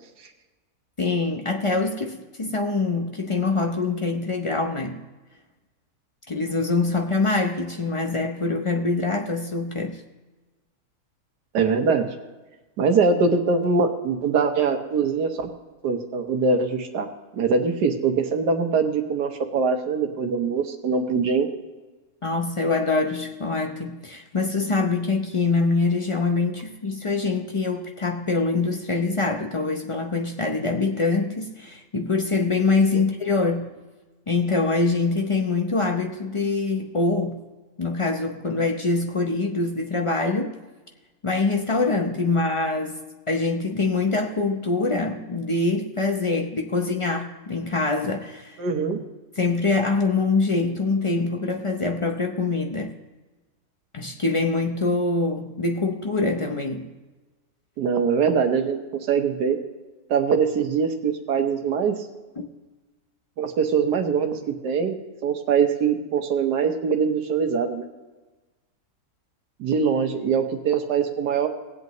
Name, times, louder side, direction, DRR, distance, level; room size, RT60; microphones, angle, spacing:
voice 1, 1.0-5.0 6.3-10.0 22.2-33.8 34.3-37.4 37.8-40.5 41.2-43.0 43.3-48.6 49.4-52.9 53.9-56.9 62.4-62.5, left 3 dB, 50° left, 2 dB, 0.3 m, -24 dB
voice 2, 11.5-12.1 12.8-15.5 15.8-17.1 17.4-21.5 32.9-33.0 48.6-49.0 57.8-59.6 60.1-61.9 63.4-67.9 69.6-71.5, right 5 dB, 80° right, 5 dB, 1.6 m, -23 dB
19.0 x 8.1 x 3.1 m, 1.2 s
omnidirectional pair, 1.8 m